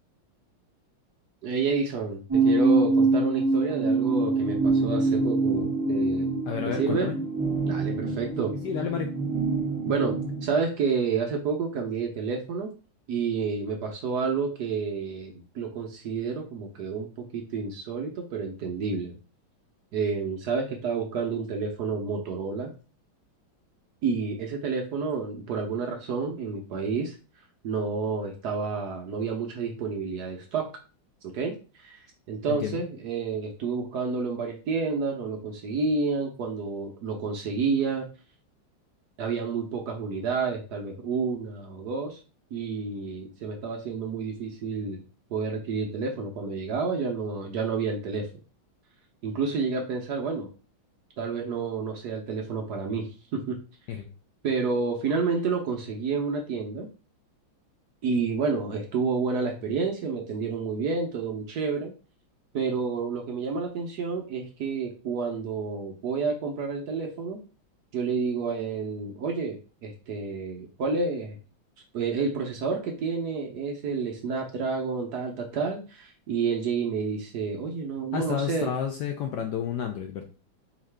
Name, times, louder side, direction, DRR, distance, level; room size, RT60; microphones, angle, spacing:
voice 1, 1.4-6.3 6.8-7.1 7.7-8.5 9.8-12.7 13.1-19.1 19.9-22.7 24.0-27.2 27.6-30.6 31.2-32.0 32.3-38.1 39.2-42.2 42.5-45.0 45.3-48.3 49.2-50.5 51.2-53.6 54.4-56.9 58.0-61.9 62.5-67.4 67.9-71.4 71.9-78.7, right 5 dB, 65° right, 1 dB, 1.1 m, -29 dB
sound 1, 2.3-10.5, right 3 dB, 15° right, 1.6 m, -25 dB
voice 2, 6.5-7.2 8.5-9.1 32.5-32.8 53.9-54.1 78.1-80.2, left 8 dB, 75° left, 4 dB, 1.0 m, -31 dB
4.7 x 2.9 x 3.3 m, 0.35 s
omnidirectional pair, 2.2 m